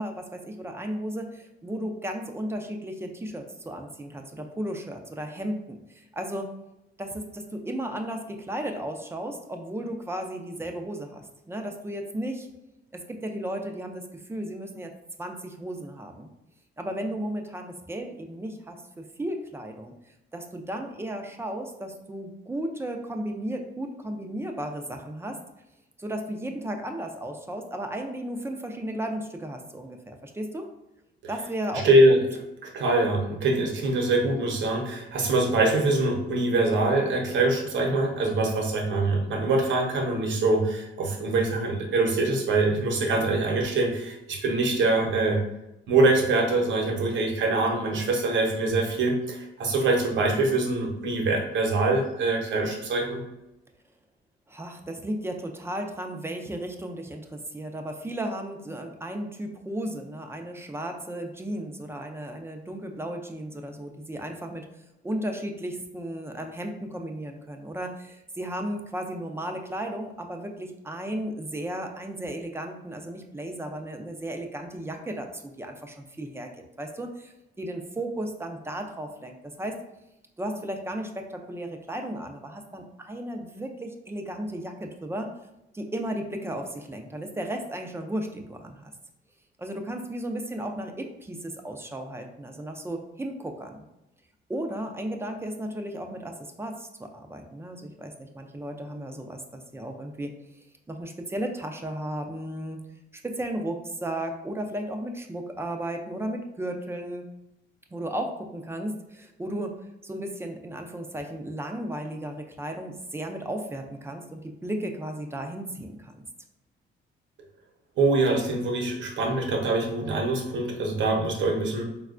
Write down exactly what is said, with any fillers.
was weiß ich, oder eine Hose, wo du ganz unterschiedliche T-Shirts zu anziehen kannst oder Poloshirts oder Hemden. Also, das ist, dass du immer anders gekleidet ausschaust, obwohl du quasi dieselbe Hose hast. Ne? Dass du jetzt nicht, es gibt ja die Leute, die haben das Gefühl, sie müssen jetzt zwanzig Hosen haben. Aber wenn du momentan das Geld eben nicht hast für viel Kleidung, dass du dann eher schaust, dass du gute, kombinier, gut kombinierbare Sachen hast, sodass du jeden Tag anders ausschaust, aber eigentlich nur fünf verschiedene Kleidungsstücke hast, so ungefähr. Verstehst du? Das wäre auch... Verstehe, total, ja. Klingt, das klingt doch sehr gut, muss ich sagen. Hast du mal so ein Beispiel für so ein Universal-Kleidungsstück, sag ich mal? Also was, was, sag ich mal, man immer tragen kann und nicht so auf irgendwelche Sachen reduziert ist, weil ich muss dir ganz ehrlich eingestehen, ich bin nicht der äh, Modeexperte, sondern ich habe wirklich eigentlich keine Ahnung, meine Schwestern helfen mir sehr viel. Hast du vielleicht so ein Beispiel für so ein Universal-Kleidungsstück, sag ich mal? Ach, das liegt ja total dran, welche Richtung dich interessiert. Aber viele haben so einen Typ Hose, ne? Eine schwarze Jeans oder eine, eine dunkelblaue Jeans oder so, die sie einfach mit unterschiedlichsten ähm, Hemden kombinieren können. Oder sie haben quasi normale Kleidung, aber wirklich einen sehr, einen sehr eleganten, also nicht Blazer, aber eine, eine sehr elegante Jacke dazu, die einfach schon viel hergibt, weißt du? Die den Fokus dann darauf lenkt. Das heißt, du hast vielleicht gar nicht spektakuläre Kleidung an, aber hast dann eine wirklich elegante Jacke drüber, die immer die Blicke auf sich lenkt. Dann ist der Rest eigentlich schon wurscht, den du anhast. Also du kannst wie so ein bisschen auch nach It-Pieces Ausschau halten, also nach so Hinguckern. Oder ein Gedanke ist natürlich auch mit Accessoires zu arbeiten. Ne? Also ich weiß nicht, manche Leute haben ja sowas, dass sie auch irgendwie noch eine spezielle Tasche haben, speziellen Rucksack oder vielleicht auch mit Schmuck arbeiten oder mit Gürteln, wo du auch gucken kannst, wo du so ein bisschen in Anführungszeichen langweiligere Kleidung sehr mit aufwerten kannst und die Blicke quasi dahin ziehen kannst. Oh ja, das klingt wirklich spannend. Ich glaube, da habe ich einen guten Ansatzpunkt. Also da muss ich ein bisschen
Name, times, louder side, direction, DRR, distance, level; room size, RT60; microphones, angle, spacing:
voice 1, 0.0-6.5 7.0-12.5 12.9-14.9 15.2-16.3 16.8-19.9 20.3-25.4 26.0-30.7 31.3-32.2 54.5-64.7 65.0-76.5 76.8-79.8 80.4-85.3 85.7-88.9 89.6-93.8 94.5-100.6 100.9-102.8 103.2-107.3 107.9-109.8 110.0-116.2, right 1 dB, 10° right, 3 dB, 0.4 m, -34 dB
voice 2, 31.7-32.3 32.6-45.4 45.9-53.2 118.0-121.8, right 2 dB, 70° right, 1 dB, 0.8 m, -24 dB
3.9 x 2.2 x 2.5 m, 0.90 s
cardioid pair, 90°, 20 cm